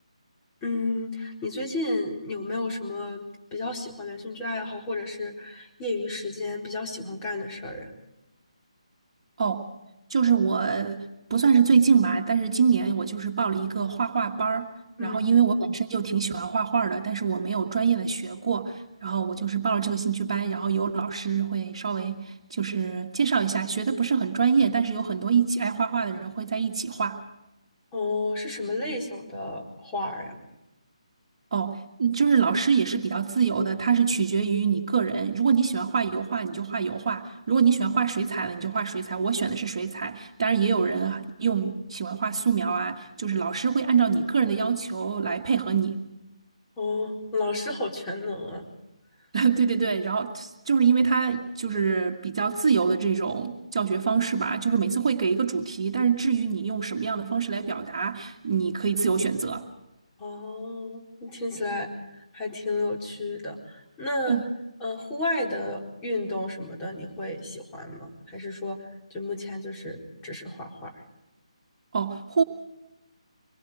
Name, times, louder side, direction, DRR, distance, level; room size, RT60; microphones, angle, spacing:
voice 1, 0.6-3.2 3.5-7.9 15.0-15.2 27.9-30.4 46.8-48.7 60.2-64.4 64.8-68.9 69.1-71.0, left 2 dB, 15° left, -2 dB, 4.2 m, -32 dB
voice 2, 10.1-14.7 15.0-27.2 31.5-46.0 49.3-59.6 64.3-64.5 71.9-72.4, right 6 dB, 40° right, -1 dB, 1.8 m, -25 dB
25.0 x 23.0 x 5.0 m, 0.93 s
figure-of-eight pair, 150°, 4 cm